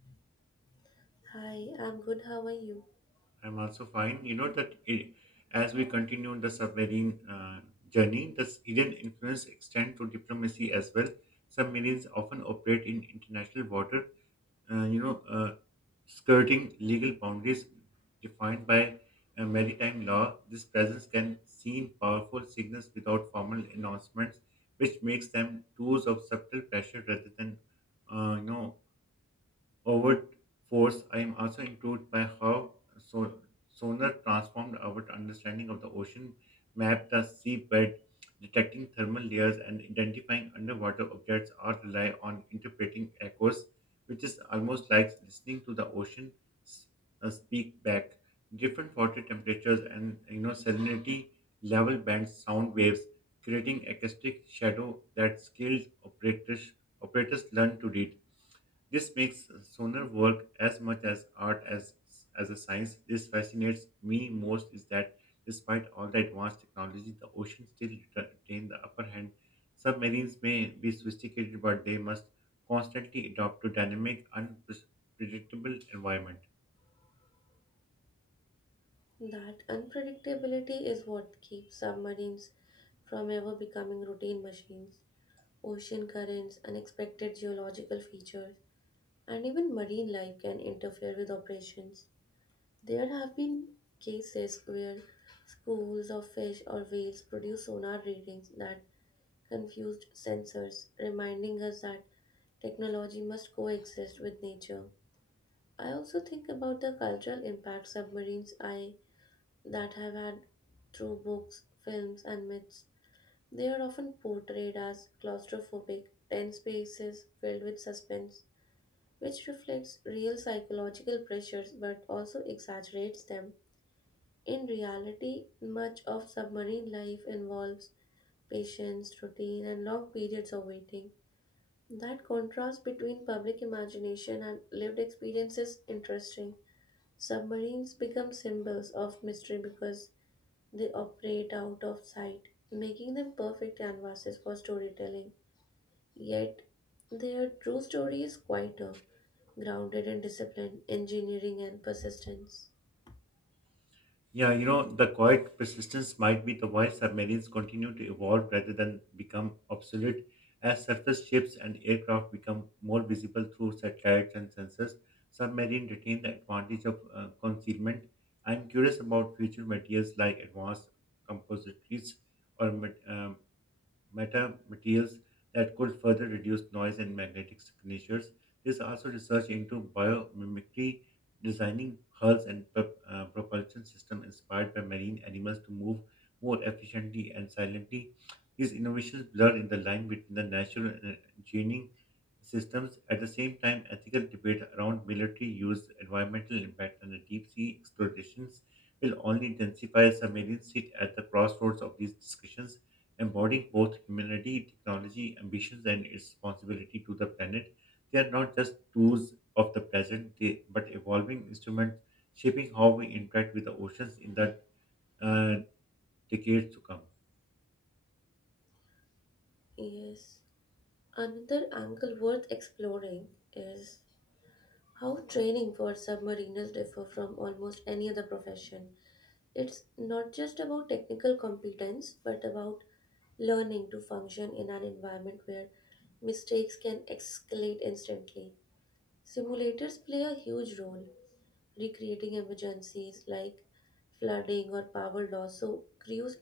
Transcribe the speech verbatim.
Hi, I'm good. How are you? I'm also fine. You know that i- as we continue the submarine uh, journey, the Indian influence extend to diplomacy as well. Submarines often operate in international water, uh, you know, uh, skirting legal boundaries defined by uh, maritime law. This presence can send powerful signals without formal announcements, which makes them tools of subtle pressure rather than, uh, you know, overt force. I am also intrigued by how so, sonar transformed our understanding of the ocean, mapped the seabed, detecting thermal layers, and identifying underwater objects all rely on interpreting echoes, which is almost like listening to the ocean s- uh, speak back. Different water temperatures and you know salinity level bands sound waves, creating acoustic shadow that skilled operators operators learn to read. This makes sonar work as much as art as as a science. This fascinates me most is that despite all the advanced technology, the ocean still retain the upper hand. Submarines may be sophisticated, but they must constantly adapt to dynamic, unpredictable environment. That unpredictability is what keeps submarines from ever becoming routine machines. Ocean currents, unexpected geological features, and even marine life can interfere with operations. There have been cases where schools of fish or whales produce sonar readings that confused sensors, reminding us that technology must coexist with nature. I also think about the cultural impact submarines I that have had through books, films, and myths. They are often portrayed as claustrophobic, tense spaces filled with suspense, which reflects real psychological pressures but also exaggerates them. In reality, much of submarine life involves patience, routine, and long periods of waiting. That contrast between public imagination and lived experience is interesting. Submarines become symbols of mystery because they operate out of sight, making them perfect canvases for storytelling. Yet, their true story is quieter, grounded in discipline, engineering, and persistence. Yeah, you know, the quiet persistence might be the why submarines continue to evolve rather than become obsolete. As surface ships and aircraft become more visible through satellites and sensors, submarines retain the advantage of uh, concealment. I'm curious about future materials like advanced compositories or mat- um, meta materials that could further reduce noise and magnetic signatures. There's also research into biomimicry, designing hulls and prop- uh, propulsion systems inspired by marine animals to move more efficiently and silently. These innovations blur in the line between the natural and engineering systems. At the same time, ethical debate around military use, environmental impact, and the deep sea explorations will only intensify. Submarines sit at the crossroads of these discussions, embodying both humanity, technology, ambitions, and its responsibility to the planet. They are not just tools of the present, they, but evolving instruments shaping how we interact with the oceans in the uh, decades to come. Yes. Another angle worth exploring is how training for submariners differ from almost any other profession. It's not just about technical competence, but about learning to function in an environment where mistakes can escalate instantly. Simulators play a huge role, recreating emergencies like flooding or power loss so crews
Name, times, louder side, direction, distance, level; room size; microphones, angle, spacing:
voice 1, 1.2-2.9 79.2-82.5 82.7-84.9 85.6-88.6 89.3-92.0 92.8-95.4 95.7-98.8 99.5-102.0 102.6-104.9 105.8-109.0 109.6-110.4 110.9-112.8 113.5-116.0 116.3-118.4 119.2-123.5 124.5-127.9 128.5-131.1 131.9-136.6 137.2-140.1 140.7-142.4 142.7-145.3 146.2-146.6 147.1-149.0 149.6-152.7 219.8-220.4 221.1-224.0 225.0-228.9 229.5-232.8 233.4-235.7 236.2-238.5 239.3-241.3 241.8-243.5 244.2-246.4, left 2 dB, 20° left, 0.7 m, -37 dB
voice 2, 3.4-5.1 5.5-7.6 7.9-11.1 11.6-14.0 14.7-15.5 16.1-17.7 18.4-19.0 19.4-21.4 21.6-24.3 24.8-27.6 28.1-28.7 29.9-30.3 30.7-32.7 33.1-33.4 33.8-36.3 36.8-38.0 38.5-43.6 44.1-46.3 46.7-46.8 47.2-48.1 48.5-51.2 51.6-53.0 53.4-55.9 56.2-56.7 57.1-58.1 58.9-61.8 62.3-65.1 65.5-69.3 69.8-72.2 72.7-74.8 75.2-76.4 154.3-160.2 160.6-164.9 165.4-168.0 168.4-170.8 171.3-171.6 171.9-172.1 172.6-173.4 174.1-175.2 175.5-177.5 177.8-178.3 178.6-181.0 181.4-183.8 184.1-186.0 186.4-188.0 188.6-191.2 191.5-191.9 192.5-198.5 199.0-202.7 203.2-207.6 208.1-209.3 209.6-211.9 212.4-214.5 215.2-215.6 216.3-217.0, right 1 dB, 25° right, 0.4 m, -32 dB
6.2 x 2.6 x 3.2 m
head